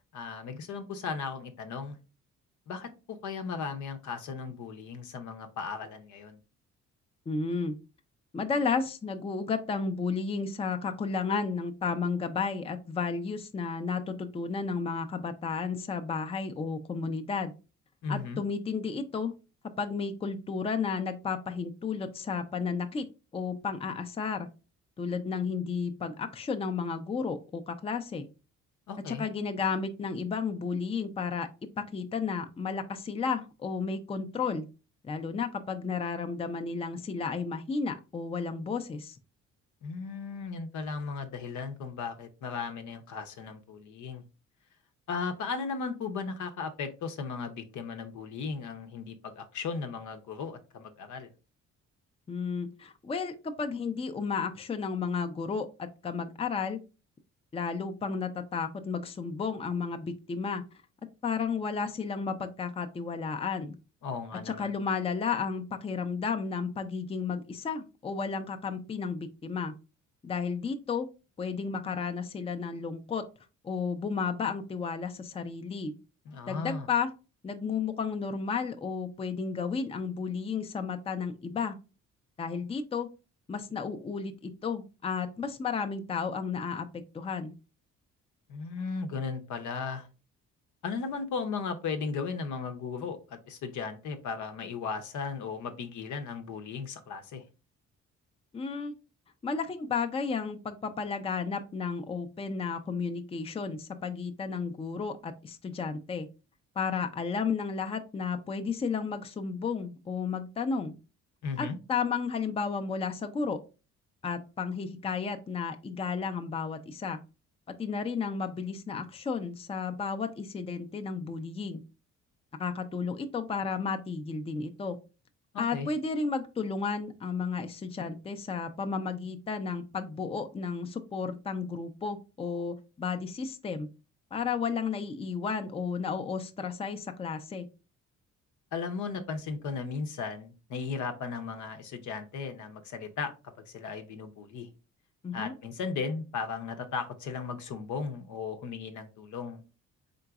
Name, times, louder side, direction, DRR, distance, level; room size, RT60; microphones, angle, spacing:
voice 1, 0.1-2.0 2.7-2.9 3.2-6.4 18.0-18.4 28.9-29.2 39.8-44.2 45.1-51.3 64.0-64.7 76.3-76.9 88.5-90.1 90.8-97.4 111.4-111.8 125.5-125.9 138.7-143.3 143.7-144.7 145.3-149.6, left 5 dB, 75° left, 8 dB, 0.7 m, -36 dB
voice 2, 7.3-7.7 8.3-17.5 18.1-19.3 19.8-23.1 23.3-24.5 25.0-28.3 29.1-34.7 35.0-39.2 52.3-56.8 57.5-60.6 61.2-63.7 64.5-69.7 70.2-71.1 71.4-73.3 73.6-76.0 76.5-77.1 77.4-81.8 82.4-83.1 83.5-87.6 98.5-98.9 99.4-106.3 106.8-110.9 111.6-113.6 114.2-117.2 117.7-121.8 122.6-125.0 125.6-133.9 134.3-137.7 145.2-145.5, left 5 dB, 20° left, 6 dB, 0.4 m, -33 dB
3.9 x 3.8 x 2.3 m, 0.31 s
cardioid pair, 90°, 30 cm